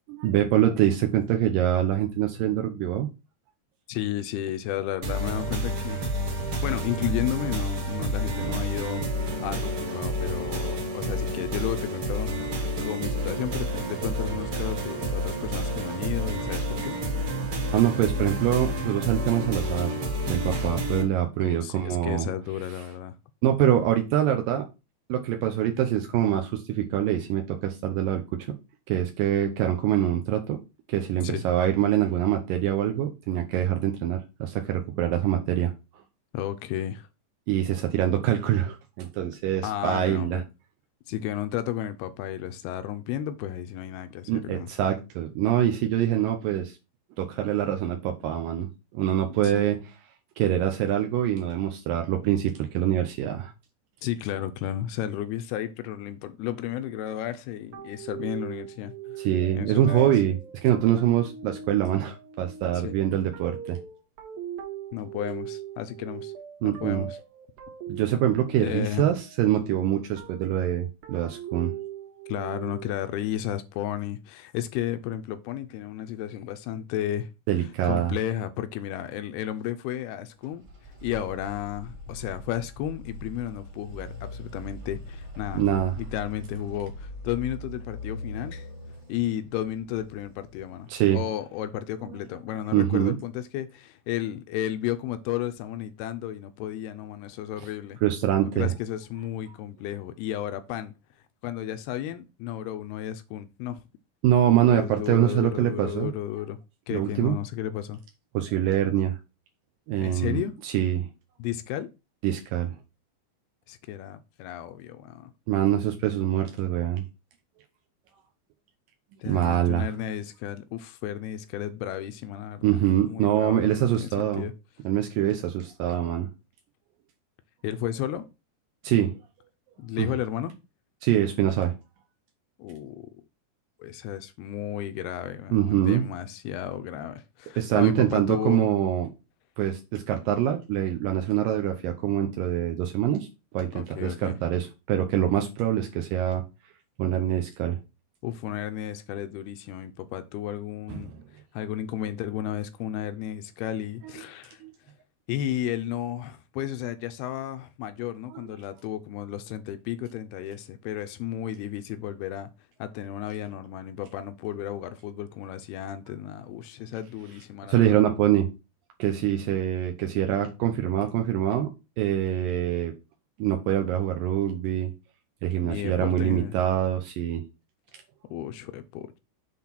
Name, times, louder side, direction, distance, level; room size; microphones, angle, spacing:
voice 1, 0.1-3.1 17.7-20.0 20.3-22.3 23.4-24.7 25.1-28.6 28.9-30.6 30.9-35.7 37.5-40.4 44.3-46.8 47.2-49.9 50.4-53.5 59.2-60.4 60.6-63.8 66.6-67.1 67.9-71.7 77.5-78.1 85.5-85.9 90.9-91.2 92.7-93.2 98.0-98.7 104.2-106.1 106.9-107.4 108.3-109.2 109.9-111.1 112.2-112.8 115.5-117.0 119.3-119.9 122.6-124.4 124.8-126.3 128.8-129.1 130.0-130.1 131.0-131.7 135.5-136.0 137.6-139.1 139.6-143.3 143.5-146.4 147.0-147.8 150.9-151.2 154.6-154.7 167.7-168.5 169.0-172.9 173.4-174.9 175.4-177.5, right 11 dB, 85° right, 1.9 m, -24 dB
voice 2, 3.9-6.0 6.6-17.0 21.4-23.2 31.2-31.4 36.3-37.1 39.6-40.4 41.1-44.7 49.4-49.5 54.0-59.3 59.5-60.1 62.7-63.0 64.9-66.3 66.6-67.2 68.6-69.1 72.3-77.3 77.6-80.7 81.0-85.6 86.0-88.7 89.1-98.0 98.4-100.9 101.4-103.8 104.7-106.6 106.9-108.0 110.0-110.5 111.4-111.9 113.7-115.3 119.2-124.5 127.6-128.3 129.8-130.6 132.6-133.1 133.8-138.7 143.7-144.4 148.2-154.6 155.3-162.5 162.8-168.0 175.6-176.5 178.3-179.2, left 11 dB, 80° left, 2.3 m, -33 dB
sound 1, 5.0-21.0, equal, 45° right, 2.0 m, -29 dB
sound 2, 57.7-73.1, right 9 dB, 65° right, 3.0 m, -40 dB
sound 3, 80.4-91.2, left 1 dB, 25° right, 1.5 m, -41 dB
7.9 x 3.7 x 5.8 m
omnidirectional pair, 5.0 m